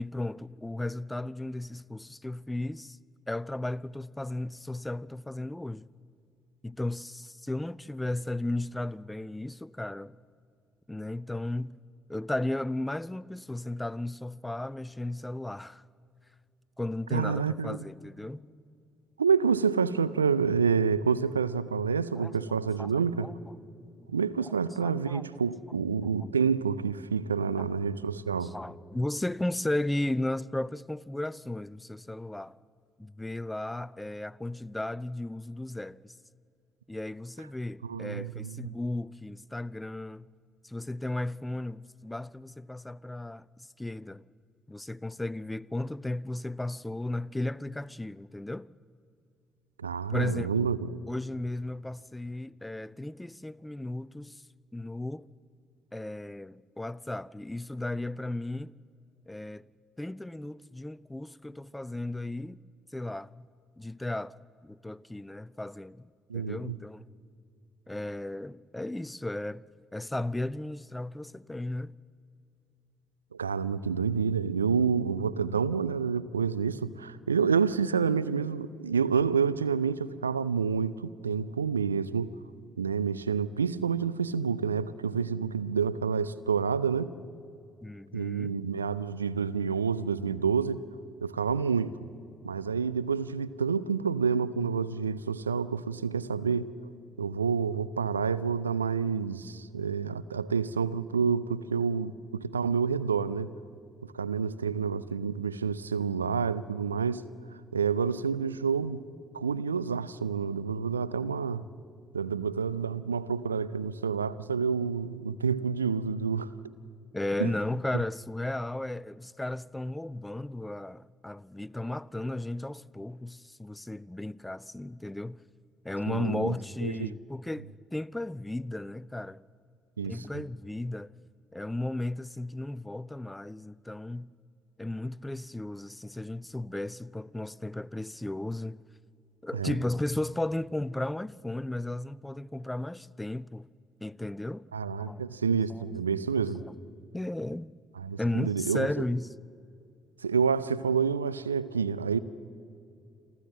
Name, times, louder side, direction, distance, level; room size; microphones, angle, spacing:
voice 1, 0.0-3.0 3.3-5.9 6.6-10.2 10.9-11.8 12.1-15.8 16.8-18.4 22.2-22.3 22.8-22.9 23.2-23.3 23.8-23.9 24.4-24.5 24.8-25.3 27.6-27.7 28.4-32.5 33.0-36.2 36.9-40.2 40.6-44.2 44.7-48.7 50.1-50.7 51.1-54.4 54.7-55.3 55.9-58.7 59.3-59.7 60.0-62.6 62.9-63.5 63.8-66.0 66.3-67.0 67.9-69.6 69.9-72.0 87.8-88.6 117.1-125.4 125.8-129.4 130.0-131.1 131.5-134.3 134.8-138.8 139.4-143.7 144.0-144.7 145.0-145.2 145.7-145.8 146.7-146.8 147.1-147.7 148.2-149.3, left 1 dB, 10° left, 0.4 m, -35 dB
voice 2, 17.1-17.8 19.2-23.3 24.1-28.5 37.8-38.7 49.8-51.0 66.3-66.8 73.3-82.3 82.8-87.1 88.1-90.8 91.2-91.9 92.4-96.7 97.2-103.5 104.0-107.2 107.7-109.0 109.3-111.6 112.1-116.5 117.4-117.5 126.1-126.6 126.8-127.1 130.0-130.3 139.5-139.8 144.7-146.6 148.0-148.9 150.2-152.2, right 6 dB, 80° right, 0.4 m, -28 dB
27.5 x 13.0 x 7.7 m
figure-of-eight pair, 45°, 0 cm